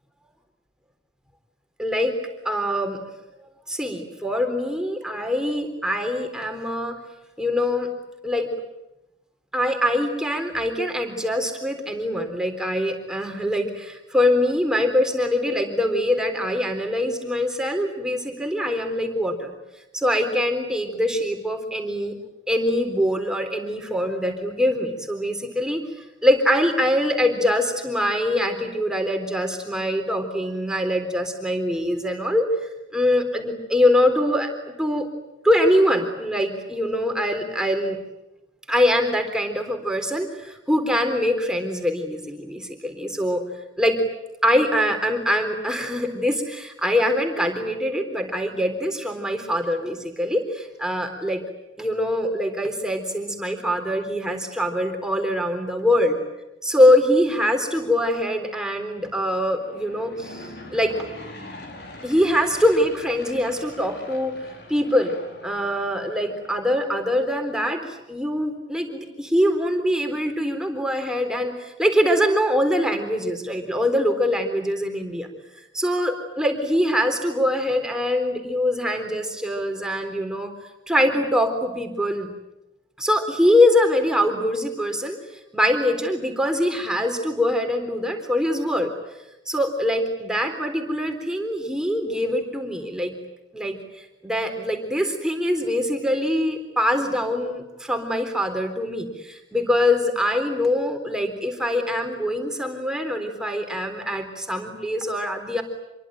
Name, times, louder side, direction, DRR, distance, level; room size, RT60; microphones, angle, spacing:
voice 1, 1.8-2.2 2.4-3.0 3.7-7.0 7.4-7.9 8.2-8.5 9.5-19.5 19.9-22.2 22.5-25.8 26.2-32.5 32.9-34.5 34.8-35.1 35.4-38.0 38.7-43.4 43.8-44.0 44.4-51.4 51.8-56.2 56.6-60.9 62.0-64.4 64.7-65.1 65.4-75.3 75.7-80.5 80.9-82.3 83.0-85.2 85.5-88.9 89.5-93.1 93.5-93.8 94.2-105.6, left 1 dB, 5° right, 4 dB, 3.9 m, -23 dB
Aircraft / Engine, 59.4-67.4, left 1 dB, 55° left, 5.6 m, -43 dB
27.0 x 23.0 x 9.2 m, 0.93 s
head